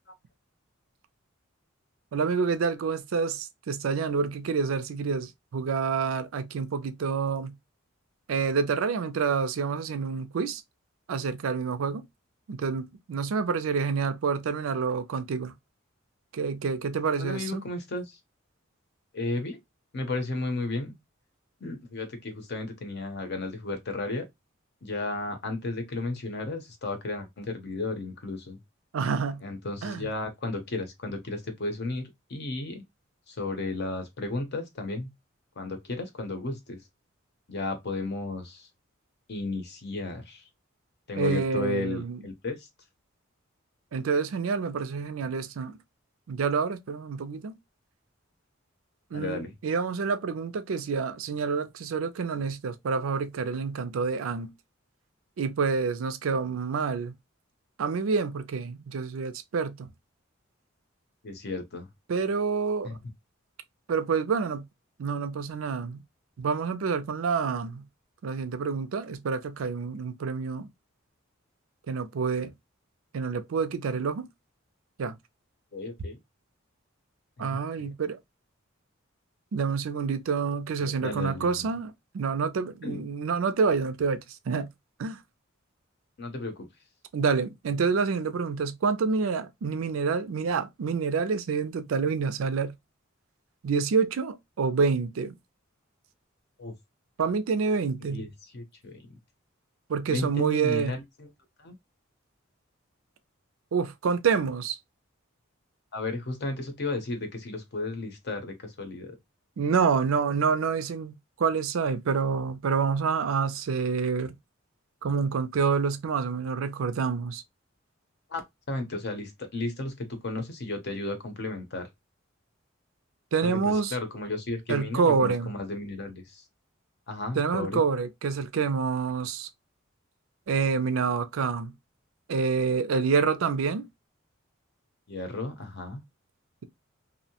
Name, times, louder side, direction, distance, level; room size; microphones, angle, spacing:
voice 1, 2.1-7.5 8.3-10.6 11.1-12.0 12.5-15.5 16.3-17.6 28.9-29.4 29.8-30.1 41.2-42.2 43.9-45.8 46.3-47.6 49.1-54.5 55.4-57.1 57.8-59.9 62.1-63.0 63.9-64.6 65.0-66.0 66.4-67.8 68.2-70.7 71.9-72.5 73.1-74.3 75.0-75.2 77.4-78.2 79.5-84.2 84.5-84.7 85.0-85.2 87.1-92.7 93.6-95.3 97.2-98.3 99.9-101.0 103.7-104.8 109.6-114.4 115.0-117.4 123.3-124.0 124.7-125.5 127.4-129.5 130.5-131.7 132.3-133.8, right 5 dB, 85° right, 0.4 m, -27 dB
voice 2, 17.2-18.2 19.1-19.6 19.9-20.9 21.6-24.2 24.8-28.6 29.4-32.8 33.3-35.1 35.6-36.8 37.5-38.7 39.3-40.4 41.1-42.7 49.1-49.5 61.2-61.9 62.8-63.0 75.7-76.2 77.4-77.6 80.8-81.7 82.8-83.0 86.2-86.7 96.6-96.7 98.1-98.3 98.5-99.0 100.1-101.3 101.6-101.8 105.9-109.2 118.3-118.4 118.7-121.9 123.4-126.4 127.1-127.8 135.1-136.0, left 2 dB, 55° left, 0.7 m, -34 dB
2.7 x 2.1 x 2.8 m
head